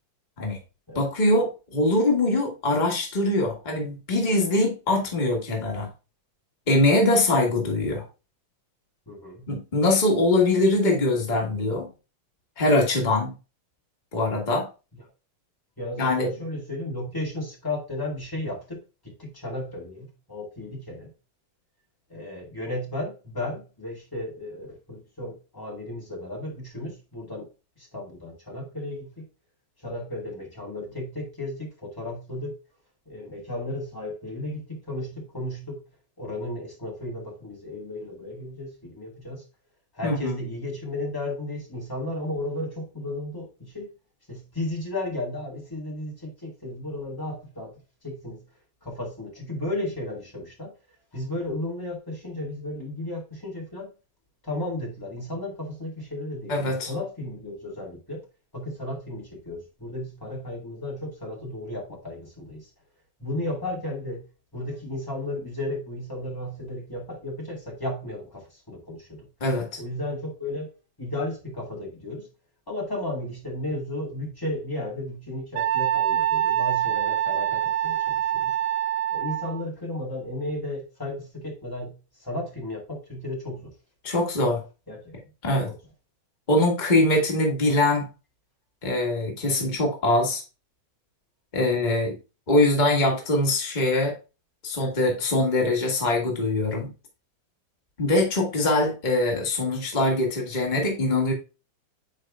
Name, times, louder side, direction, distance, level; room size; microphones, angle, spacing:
voice 1, 0.9-5.9 6.7-8.0 9.5-11.9 12.6-13.3 14.1-14.7 16.0-16.3 40.0-40.3 56.5-56.9 69.4-69.7 84.0-84.6 85.4-85.7 86.5-88.1 88.8-90.4 91.5-92.1 92.5-94.1 94.6-96.9 98.0-101.3, left 2 dB, 85° left, 0.4 m, -23 dB
voice 2, 9.0-9.5 14.9-15.0 15.8-21.1 22.1-27.5 27.8-29.3 29.8-32.6 33.0-35.8 36.2-39.4 39.9-43.9 44.3-47.7 48.0-48.4 48.8-50.7 51.1-53.9 54.4-58.2 58.5-62.7 63.2-64.2 64.5-69.3 69.8-70.7 71.0-72.3 72.7-78.6 79.1-83.7 84.9-85.1, left 1 dB, 10° left, 1.1 m, -34 dB
Wind instrument woodwind instrument, 75.5-79.6, right 11 dB, 90° right, 2.2 m, -25 dB
9.5 x 4.4 x 2.4 m
omnidirectional pair, 3.7 m